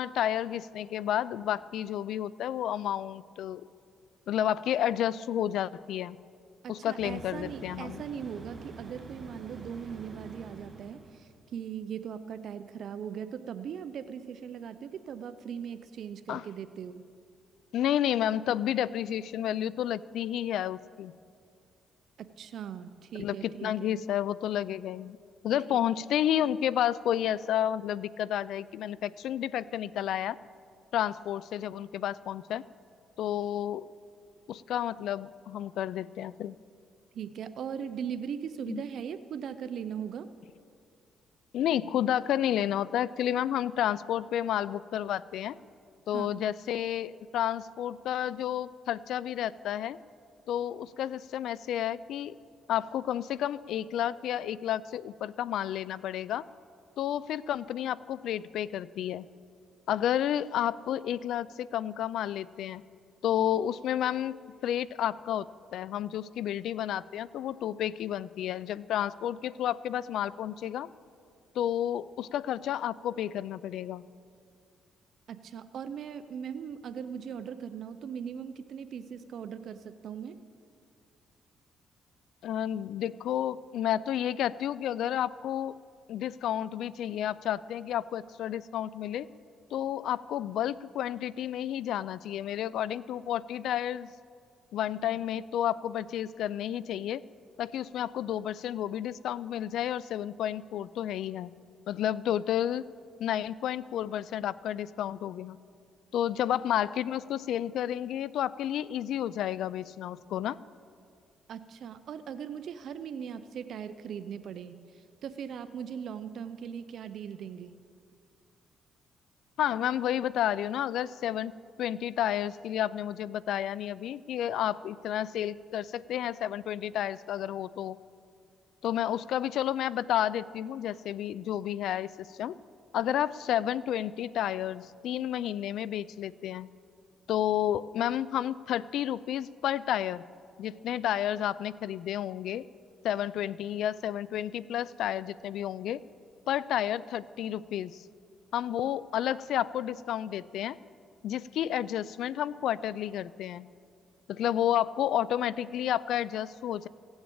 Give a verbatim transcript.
Tyre घिसने के बाद बाकी जो भी होता है वो अमाउंट मतलब आपकी एडजस्ट हो जाती है, उसका अच्छा, क्लेम कर ऐसा नहीं देते हैं हम। ऐसा नहीं होगा कि अगर कोई मान लो दो महीने बाद ही आ जाता है कि ये तो आपका टायर खराब हो गया, तो तब भी आप डेप्रिसिएशन लगाते हो कि तब आप फ्री में एक्सचेंज करके देते हो? नहीं नहीं मैम, तब भी डेप्रिसिएशन वैल्यू तो लगती ही है उसकी। अच्छा, ठीक मतलब है कितना ठीक है। घिसा है वो तो लगेगा ही। अगर पहुंचते ही उनके पास कोई ऐसा मतलब दिक्कत आ जाए कि मैन्युफैक्चरिंग डिफेक्ट निकल आया ट्रांसपोर्ट से जब उनके पास पहुंचा है, तो उसका मतलब हम कर देते हैं फिर। ठीक है, और डिलीवरी की सुविधा है या खुद आकर लेना होगा? नहीं, खुद आकर नहीं लेना होता एक्चुअली मैम, हम ट्रांसपोर्ट पे माल बुक करवाते हैं। तो हाँ। जैसे ट्रांसपोर्ट का जो खर्चा भी रहता है, तो उसका सिस्टम ऐसे है कि आपको कम से कम एक लाख या एक लाख से ऊपर का माल लेना पड़ेगा, तो फिर कंपनी आपको फ्रेट पे करती है। अगर आप एक लाख से कम का माल लेते हैं तो उसमें मैम फ्रेट आपका होता है, हम जो उसकी बिल्टी बनाते हैं तो वो टू पे की बनती है। जब ट्रांसपोर्ट के थ्रू आपके पास माल पहुंचेगा तो उसका खर्चा आपको पे करना पड़ेगा। अच्छा, और मैं मैम अगर मुझे ऑर्डर करना हो तो मिनिमम कितने पीसेस का ऑर्डर कर सकता हूँ मैं? अ, देखो, मैं तो ये कहती हूँ कि अगर आपको डिस्काउंट भी चाहिए, आप चाहते हैं कि आपको एक्स्ट्रा डिस्काउंट मिले, तो आपको बल्क क्वांटिटी में ही जाना चाहिए। मेरे according to forty tyres one time में तो आपको परचेज करने ही चाहिए, ताकि उसमें आपको दो परसेंट वो भी डिस्काउंट मिल जाए और सेवन पॉइंट फोर तो है ही है, मतलब total nine point four percent आपका डिस्काउंट हो गया। तो जब आप मार्केट में उसको सेल करेंगे तो आपके लिए इजी हो जाएगा बेचना उसको ना। अच्छा, और अगर मुझे हर महीने आपसे टायर खरीदने पड़े तो फिर आप मुझे लॉन्ग टर्म के लिए क्या डील देंगे? हाँ मैम, वही बता रही हूँ ना, अगर सेवन ट्वेंटी टायर्स के लिए आपने मुझे बताया नहीं अभी कि आप इतना सेल कर सकते हैं सेवन ट्वेंटी टायर्स का अगर हो तो तो मैं उसका भी चलो मैं बता देती हूँ, जैसे भी जो भी है इस सिस्टम। अगर आप सेवन ट्वेंटी टायर्स तीन महीने में बेच लेते हैं तो मैम हम थर्टी रुपीज पर टायर, जितने टायर्स आपने खरीदे होंगे सेवन ट्वेंटी या सेवन ट्वेंटी प्लस टायर जितने भी होंगे, पर टायर थर्टी रुपीज हम वो अलग से आपको डिस्काउंट देते हैं, जिसकी एडजस्टमेंट हम क्वार्टरली करते हैं। मतलब वो आपको ऑटोमेटिकली आपका एडजस्ट हो जाए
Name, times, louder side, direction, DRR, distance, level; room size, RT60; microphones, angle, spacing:
voice 1, 0.0-3.6 4.3-6.2 6.7-8.0 16.3-16.5 17.7-21.1 23.2-25.2 25.4-30.4 30.9-32.6 33.2-33.9 34.5-36.6 38.7-38.8 41.5-45.6 46.1-50.0 50.5-52.3 52.7-56.5 57.0-59.3 59.9-62.8 63.2-64.4 64.6-70.9 71.6-74.0 82.4-85.7 86.1-89.3 89.7-94.1 94.7-97.2 97.6-101.5 101.9-102.8 103.2-105.6 106.1-110.6 119.6-121.5 121.8-128.0 128.8-132.6 132.9-136.7 137.3-140.2 140.6-142.6 143.0-146.0 146.5-148.0 148.5-150.8 151.2-153.7 154.3-156.9, left 11 dB, 80° left, 19 dB, 0.3 m, -31 dB
voice 2, 6.6-17.0 22.2-24.0 25.7-25.8 37.1-40.3 46.1-46.5 75.3-80.4 111.5-117.7, right 8 dB, 65° right, 12 dB, 0.6 m, -39 dB
sound 1, 7.0-11.4, right 3 dB, 35° right, 1.6 m, -46 dB
16.5 x 7.1 x 8.7 m, 2.3 s
cardioid pair, 90°, 0 cm